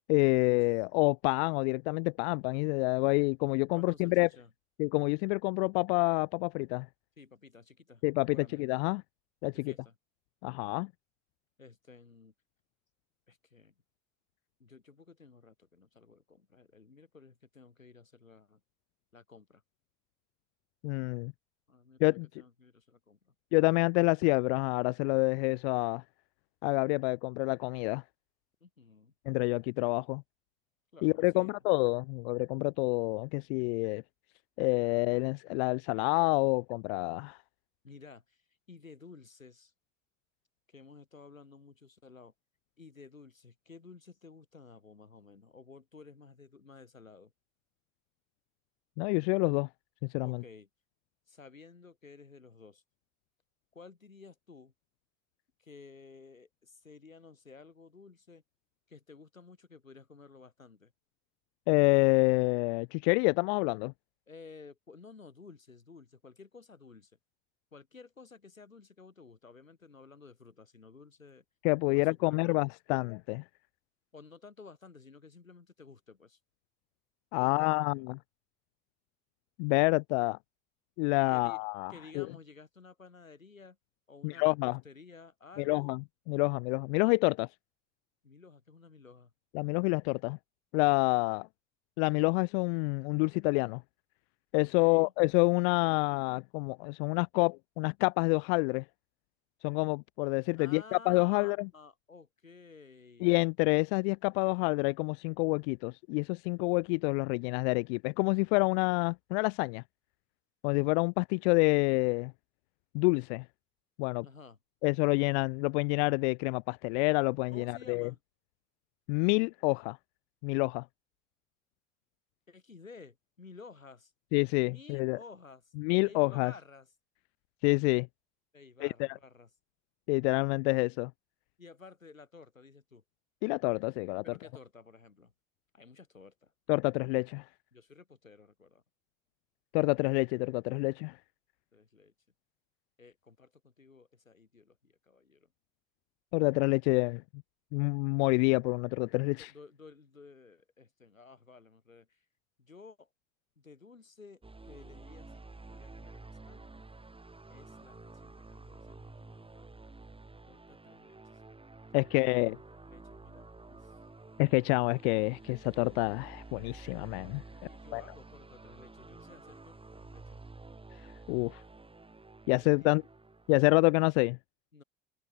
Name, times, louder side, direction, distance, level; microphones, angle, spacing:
voice 1, 0.1-4.3 4.8-6.9 8.0-9.0 9.4-9.7 10.4-10.9 20.8-21.3 22.0-22.3 23.5-26.0 26.6-28.0 29.3-30.2 31.0-34.0 34.6-37.4 49.0-49.7 50.1-50.4 61.7-63.9 71.6-73.4 77.3-78.2 79.6-80.4 81.0-82.3 84.2-84.8 85.6-87.5 89.5-90.4 90.7-91.5 92.0-93.8 94.5-98.8 99.6-101.7 103.2-109.8 110.6-112.3 112.9-113.4 114.0-114.3 114.8-118.1 119.1-120.0 120.4-120.8 124.3-125.2 125.8-126.5 127.6-128.1 128.8-129.1 130.1-131.1 133.4-134.2 136.7-137.4 139.7-141.1 146.3-147.2 147.7-149.5 161.9-162.6 164.4-167.4 167.9-168.0 171.3-171.6 172.5-173.0 173.5-174.4, left 34 dB, 60° left, 0.5 m, -28 dB
voice 2, 3.7-4.5 7.2-8.0 8.3-8.6 9.5-10.0 11.6-12.3 13.3-13.7 14.6-18.6 19.1-19.6 21.7-23.3 28.6-29.1 30.9-31.5 37.8-39.7 40.7-42.3 42.8-47.3 50.2-50.7 51.3-52.8 53.7-54.7 55.6-58.4 58.9-60.9 64.3-67.1 67.7-71.4 71.9-72.6 74.1-76.4 77.4-78.1 81.3-81.6 81.9-83.8 84.1-85.9 88.2-89.3 94.6-95.1 100.6-103.3 114.2-114.6 117.5-118.2 122.5-124.1 124.7-125.7 126.0-126.9 128.5-129.5 131.6-133.0 134.2-135.3 135.7-136.5 137.7-138.8 141.7-142.1 143.0-145.5 149.2-152.3 152.6-153.1 153.6-155.4 155.7-156.8 157.5-159.9 160.4-161.4 161.8-162.4 162.8-164.0 167.5-170.4 172.6-173.0 174.7-174.8, left 4 dB, 90° left, 5.6 m, -54 dB
sound 1, 154.4-173.9, right 3 dB, 15° right, 4.6 m, -51 dB
figure-of-eight pair, 60°, 39 cm